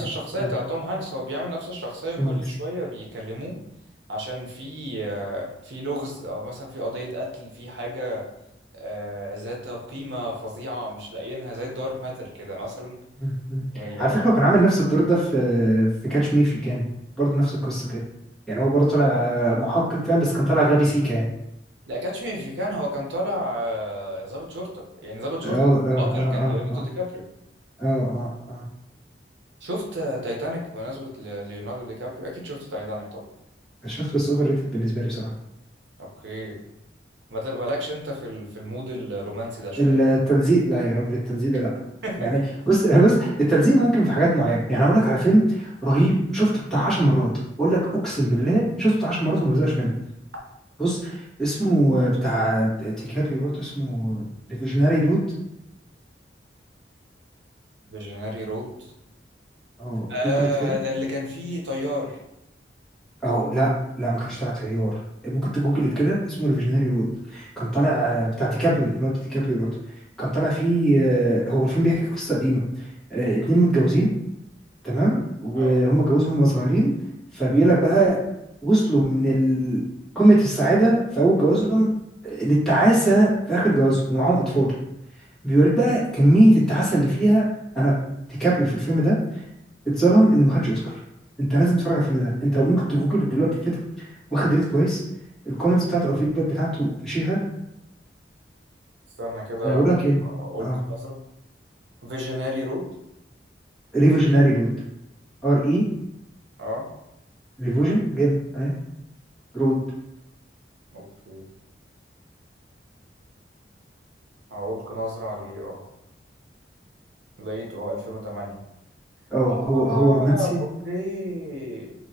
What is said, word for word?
نفس الشخصيه بتاع توم هانكس، هو بيعمل نفس الشخصيه كل شويه بيكلموه عشان في في لغز او مثلا في قضيه قتل، في حاجه ذات قيمه فظيعه مش لاقيينها زي دارك ماتر كده مثلا. على فكره هو كان عامل نفس الدور ده في في كاتش مي في كان برضه نفس القصه كده، يعني هو برضه طلع محقق فاهم بس كان طالع غبي سيكا يعني. لا كاتش مي في كان هو كان طالع ضابط شرطه، يعني ضابط شرطه ناقل كان ليوناردو دي كابريو. اه اه اه شفت تايتانيك؟ بمناسبه ليوناردو دي كابريو اكيد شفت تايتانيك طبعا. شفت بس اوفر ريتد بالنسبه لي بصراحه. اوكي ما تبقالكش انت في في المود الرومانسي ده شويه؟ التلزيق لا يا راجل، التلزيق لا يعني بص بص التلزيق ممكن في حاجات معينه، يعني هقول لك على فيلم رهيب شفته بتاع عشر مرات، بقول لك اقسم بالله شفته عشر مرات وما بزهقش منه. بص اسمه بتاع ديكابريو برضه، اسمه فيجنري رود. فيجنري رود اه ده اللي كان فيه طيار. اه لا لا ما كانش طالع طيار، ممكن تجوجل كده اسمه فيجنري رود. كان طالع بتاع ديكابريو، ليوناردو ديكابريو برضه كان طالع فيه. هو الفيلم بيحكي قصه قديمه، اتنين متجوزين تمام، وهم اتجوزوا وهم صغيرين، فبيقول لك بقى وصلوا من قمه السعاده في اول جوازهم للتعاسه في اخر جوازهم ومعاهم اطفال. بيقول بقى كميه التعاسه اللي فيها. انا ديكابريو في الفيلم ده اتظلم انه ما خدش اوسكار. انت لازم تتفرج على الفيلم ده، انت ممكن تجوجل دلوقتي كده، واخد ريت كويس، الكومنتس بتاعته او الفيدباك بتاعته شيها. استنى كده بقول لك ايه؟ اه فيجنري رود، ريفيجنري رود، ار اي اه ريفيجن جد اهي رود. اوكي اهو كان نظرة عليه اه لقيته اه ألفين وتمانية. اه هو هو رومانسي. اوكي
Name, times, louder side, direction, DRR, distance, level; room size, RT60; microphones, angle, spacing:
voice 1, 0.0-3.6 4.1-8.2 8.7-13.0 13.8-14.2 21.9-25.6 26.0-27.2 29.6-33.2 36.0-36.6 37.3-40.0 42.0-42.3 57.9-58.9 60.1-62.2 75.6-75.8 99.2-99.8 100.2-101.2 102.0-102.9 106.6-106.9 110.9-111.4 114.5-115.8 117.4-118.6 119.4-121.9, equal, 85° right, -1 dB, 0.8 m, -31 dB
voice 2, 13.2-13.6 14.0-16.8 17.2-18.0 18.5-21.2 25.4-26.8 27.8-28.6 33.8-35.3 39.8-41.7 42.2-42.4 42.7-47.3 47.6-49.9 50.8-55.2 59.8-60.1 60.4-60.7 63.2-63.7 64.0-64.9 65.2-67.0 67.3-69.7 70.2-74.1 74.8-76.9 77.3-78.2 78.6-79.8 80.1-81.9 82.2-84.7 85.4-87.4 87.7-87.9 88.4-89.2 89.8-90.8 91.4-93.8 94.3-95.0 95.4-97.4 99.6-100.2 100.6-100.8 103.9-104.7 105.4-105.8 107.6-108.7 109.5-109.8 119.3-120.6, right 1 dB, 5° left, -10 dB, 1.5 m, -21 dB
2.9 x 2.8 x 2.7 m, 0.84 s
head